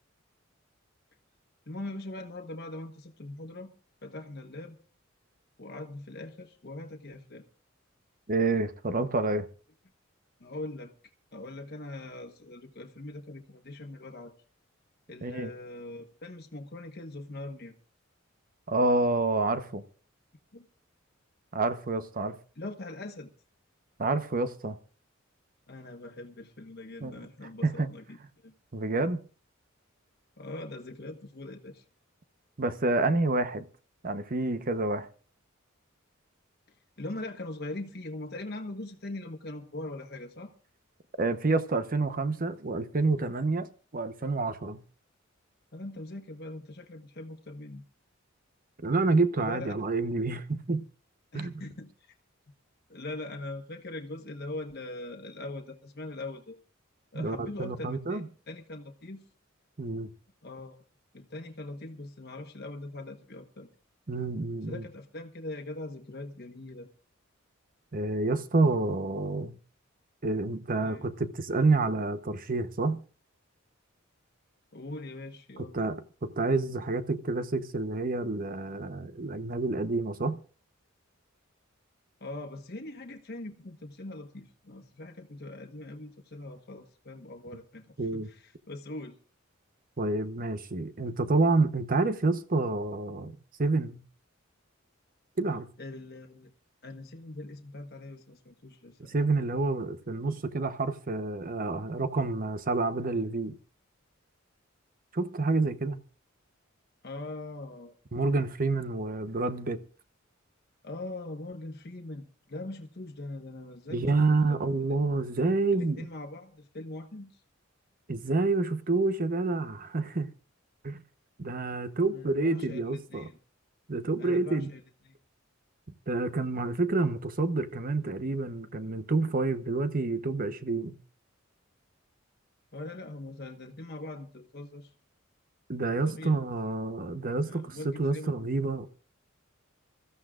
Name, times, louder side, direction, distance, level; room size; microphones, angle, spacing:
voice 1, 1.7-3.7 4.0-4.8 5.6-7.4 10.4-10.9 11.3-14.3 15.1-17.7 20.5-20.6 22.6-23.3 25.7-28.2 28.4-28.5 30.4-31.8 37.0-40.5 45.7-47.8 49.4-49.8 51.3-51.9 52.9-56.6 57.1-59.2 60.4-60.8 61.1-63.7 64.7-66.9 70.8-71.1 74.7-75.8 82.2-89.2 95.8-96.5 96.8-99.2 107.0-107.9 110.8-114.6 115.8-117.4 122.1-123.4 124.2-125.2 132.7-134.9 136.1-136.4 137.4-138.6, left 2 dB, 50° left, 1.3 m, -41 dB
voice 2, 8.3-9.5 15.2-15.5 18.7-19.8 21.5-22.3 24.0-24.8 27.0-27.1 27.6-27.9 28.7-29.2 32.6-33.6 34.0-35.1 41.2-43.7 43.9-44.8 48.8-50.8 51.3-51.5 57.1-58.3 59.8-60.1 64.1-64.8 67.9-69.6 70.2-73.0 75.7-80.4 88.0-88.3 90.0-93.3 93.6-94.0 95.4-95.7 99.1-103.6 105.1-106.0 108.1-109.8 113.9-116.1 118.1-120.3 120.8-121.0 121.4-123.3 123.9-124.7 126.1-130.9 135.7-138.9, right 3 dB, 45° right, 1.0 m, -28 dB
27.0 x 14.0 x 2.5 m
head